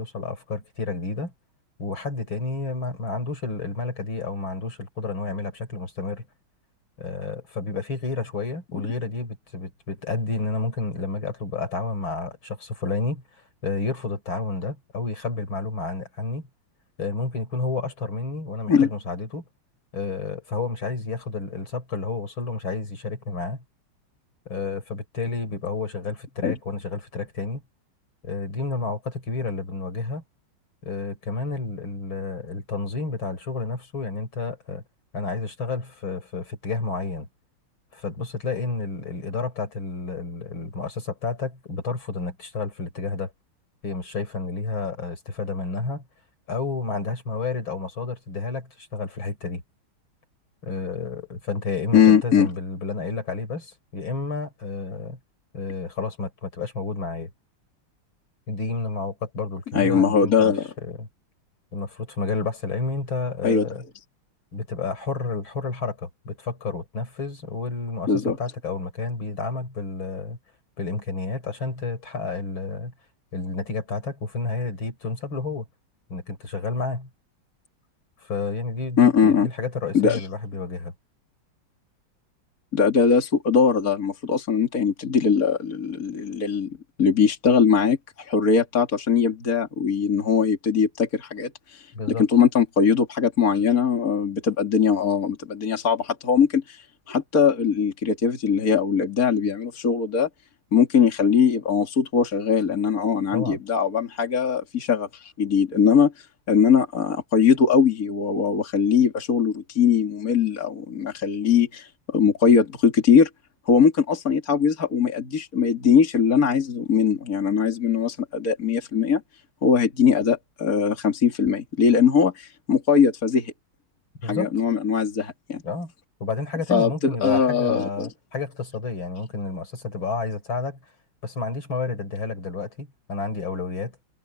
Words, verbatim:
يوصل لأفكار كتيرة جديدة، وحد تاني ما ما عندوش ال- الملكة دي أو ما عندوش القدرة إن هو يعملها بشكل مستمر. آه، فبيبقى فيه غيرة شوية، والغيرة دي بت بت بتأدي إن أنا ممكن لما أجي أطلب أتعاون مع شخص فلاني آه، يرفض التعاون ده أو يخبي المعلومة عن عني. آه، ممكن يكون هو أشطر مني وأنا محتاج مساعدته، آه، فهو مش عايز ياخد ال- السبق اللي هو وصل له، مش عايز يشاركني معاه. آه، فبالتالي بيبقى هو شغال في التراك وأنا شغال في تراك تاني. آه، دي من المعوقات الكبيرة اللي بنواجهها. آه، كمان ال- ال- التنظيم بتاع الشغل نفسه، يعني انت آه، انا عايز اشتغل في في, في اتجاه معين، فتبص تلاقي ان ال- الاداره بتاعت ال- ال- المؤسسه بتاعتك بترفض انك تشتغل في الاتجاه ده. هي مش شايفه ان ليها آه، استفاده منها، او ما عندهاش موارد او مصادر تديها لك تشتغل في الحته دي. آه، فانت يا اما مم. مم. تلتزم بال- باللي انا قايل لك عليه بس، يا اما آه، آه، خلاص ما ت- ما تبقاش موجود معايا. دي من المعوقات برضو ايوه، الكبيره، ما ان هو انت ده. مش المفروض في مجال البحث العلمي انت ايوه ده. آه، بتبقى حر حر الحركة، بتفكر وتنفذ، والمؤسسة بالظبط. بتاعتك أو المكان بيدعمك بال بالإمكانيات عشان ت- تحقق ال- النتيجة بتاعتك، وفي النهاية دي بتنسب له هو إنك أنت شغال معاه. فيعني دي دي مم. دي, دي مم. الحاجات ده الرئيسية اللي الواحد بيواجهها. ده ده ده سوء إدارة. ده المفروض أصلا إن أنت يعني بتدي لل... لل... لل... اللي بيشتغل معاك الحرية بتاعته عشان يبدع وإن هو يبتدي يبتكر حاجات. لكن طول بالظبط. ما أنت مقيده بحاجات معينة، آه، بتبقى الدنيا اه بتبقى الدنيا صعبة. حتى هو ممكن، حتى الكرياتيفيتي اللي هي أو الإبداع اللي بيعمله في شغله ده ممكن يخليه يبقى مبسوط وهو شغال، لأن أنا اه أنا عندي طبعا. إبداع أو بعمل حاجة في شغف جديد. إنما إن أنا أقيده قوي و- و- وأخليه يبقى شغله روتيني ممل، أو إن أخليه مقيد بخيوط كتير، هو ممكن اصلا يتعب ويزهق وما يديش ما يدينيش اللي انا عايزه منه. يعني انا عايز منه مثلا اداء مية في المية، هو هيديني اداء آه، خمسين في المية. ليه؟ لان هو مقيد فزهق. حاجه بالظبط. نوع من انواع الزهق يعني. اه وبعدين حاجة تانية ممكن فبتبقى يبقى حاجة حاجة اقتصادية، يعني ممكن المؤسسة تبقى اه عايزة تساعدك، بس ما عنديش موارد اديها لك دلوقتي، انا عندي اولويات.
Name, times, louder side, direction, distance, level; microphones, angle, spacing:
voice 1, 0.0-1.3 1.8-6.2 7.0-13.2 13.6-16.5 17.0-19.4 19.9-23.6 24.5-27.6 28.2-30.2 30.8-34.8 35.1-37.3 37.9-43.3 43.8-46.0 46.5-49.6 50.6-55.2 55.5-57.3 58.5-60.5 60.8-61.1 61.7-63.8 64.5-70.4 70.8-72.9 73.3-75.7 76.1-77.1 78.2-80.9 91.9-92.2 103.3-103.6 124.2-124.5 125.6-125.9 126.2-130.8 131.2-134.0, left 3 dB, 65° left, 5.0 m, -30 dB
voice 2, 51.9-52.5 59.7-60.7 63.4-63.7 68.1-68.4 79.0-79.5 79.9-80.2 82.7-91.8 92.3-100.3 100.7-106.1 106.5-113.3 113.7-119.2 119.6-123.5 124.2-125.6 126.7-128.1, left 6 dB, 40° left, 3.0 m, -21 dB
omnidirectional pair, 2.3 m